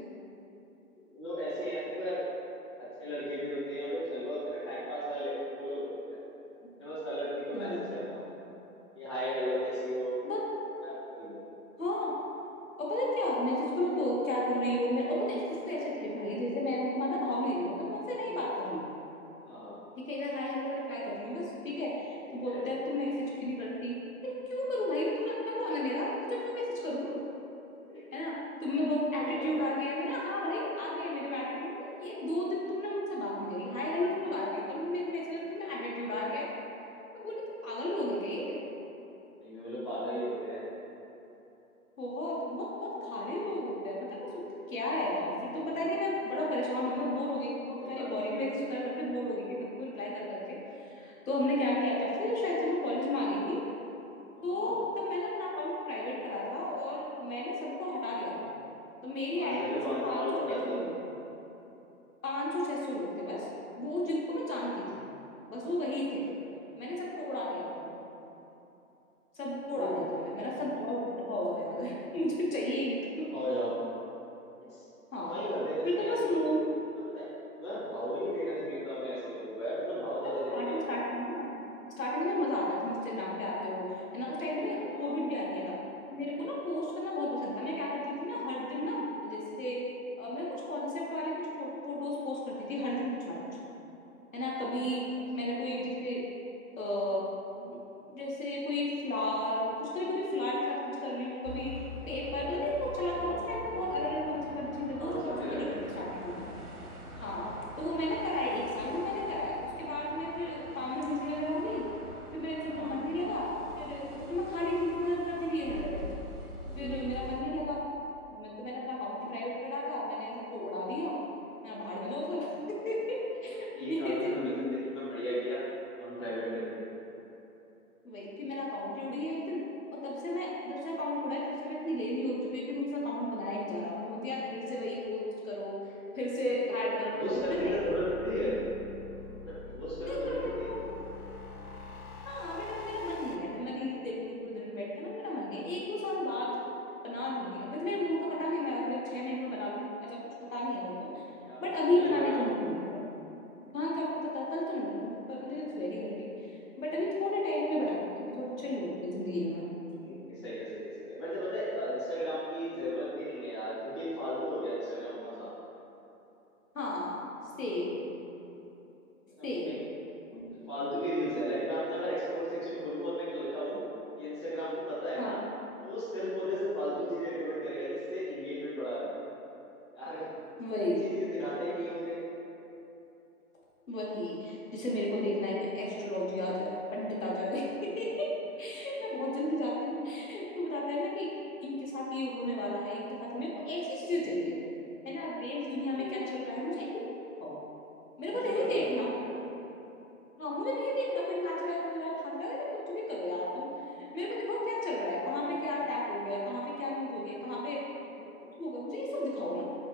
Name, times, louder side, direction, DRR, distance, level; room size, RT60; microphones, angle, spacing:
voice 1, 1.1-2.2 3.0-6.2 6.7-8.2 8.9-10.2 10.8-11.4 19.4-19.8 22.3-22.6 27.9-28.1 29.2-29.7 39.4-40.6 47.8-48.5 54.3-54.8 59.3-60.8 66.7-66.8 67.1-67.4 69.7-70.4 73.3-73.8 74.6-74.9 75.3-76.4 77.1-77.3 77.5-80.8 84.9-85.2 104.8-106.0 107.2-107.5 112.6-113.0 116.6-117.3 123.5-125.6 126.0-126.8 136.7-136.8 137.1-138.5 139.4-140.7 151.5-151.6 151.9-152.5 160.0-165.5 169.3-169.7 170.5-173.8 174.2-175.4 175.8-179.1 179.9-180.4 181.0-182.2 194.2-194.5 195.8-196.3 198.3-199.3 207.3-207.4, equal, 20° left, -11 dB, 0.4 m, -35 dB
voice 2, 7.5-8.0 10.2-10.4 11.8-12.1 12.8-18.8 20.1-23.9 24.2-27.2 28.1-36.5 37.1-38.6 42.0-44.3 44.7-50.6 50.8-53.6 54.4-58.5 59.0-60.9 62.2-63.5 63.7-65.0 65.5-66.3 66.7-68.0 69.3-73.2 75.1-75.3 75.8-76.6 80.3-81.5 82.0-85.8 86.1-89.8 90.2-93.4 94.3-95.0 95.3-96.2 96.8-97.2 97.5-97.8 98.1-106.4 107.2-107.5 107.8-111.9 112.3-116.1 116.8-117.9 118.3-121.1 121.6-124.5 128.0-129.6 129.9-137.7 140.0-140.8 142.2-146.6 147.0-150.2 150.5-151.2 151.6-152.9 153.7-156.3 156.8-159.6 166.7-167.2 167.6-168.2 169.4-169.7 170.3-170.5 175.2-175.4 180.6-181.1 183.9-188.3 188.6-191.3 191.6-194.6 195.0-196.9 197.4-197.5 198.2-199.1 199.4-199.6 200.4-203.7 204.0-207.8 208.6-209.6, left 1 dB, 65° left, -5 dB, 1.1 m, -33 dB
sound 1, 101.4-117.4, equal, 90° right, 0.8 m, -45 dB
sound 2, 137.2-143.3, left 5 dB, 80° left, 0.6 m, -45 dB
4.4 x 3.2 x 3.0 m, 2.9 s
figure-of-eight pair, 135°, 44 cm